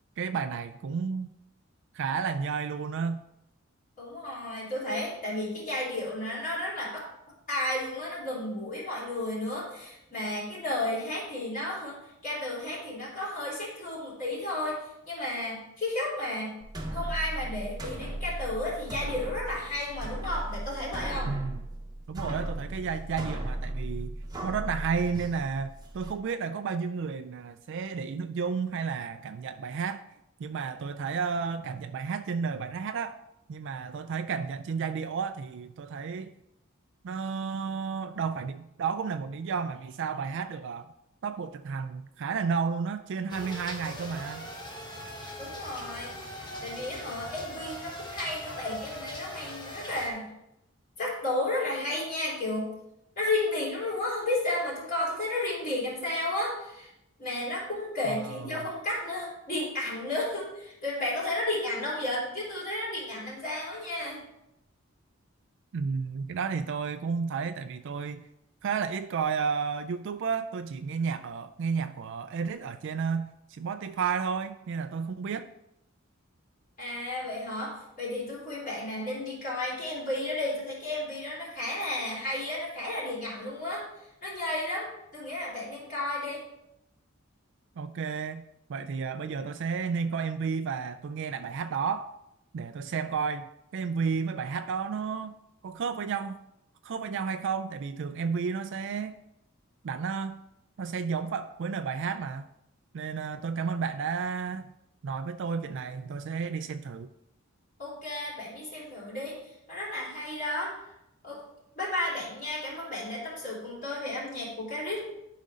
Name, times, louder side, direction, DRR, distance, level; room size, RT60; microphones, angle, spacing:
voice 1, 0.2-1.3 1.9-3.2 21.3-21.6 22.1-24.2 24.4-30.0 30.4-33.2 33.5-36.3 37.0-40.9 41.2-44.5 58.0-58.7 65.7-68.2 68.6-75.5 87.8-88.4 88.7-92.1 92.5-93.4 93.7-95.4 95.6-96.4 96.8-99.2 99.8-100.4 100.8-102.5 102.9-104.7 105.0-107.1, right 5 dB, 60° right, 9 dB, 0.4 m, -32 dB
voice 2, 4.0-7.1 7.5-16.6 16.9-21.3 45.4-50.3 51.0-52.7 53.2-56.9 57.2-64.2 76.8-83.8 84.2-86.4 107.8-110.9 111.2-111.4 111.8-115.1, left 1 dB, 45° left, -6 dB, 3.5 m, -33 dB
bajando una escalera de metal, 16.6-26.1, right 1 dB, 20° right, 1.0 m, -37 dB
sound 1, 43.3-50.1, equal, 20° left, 1.1 m, -41 dB
11.5 x 5.2 x 3.7 m, 0.83 s
head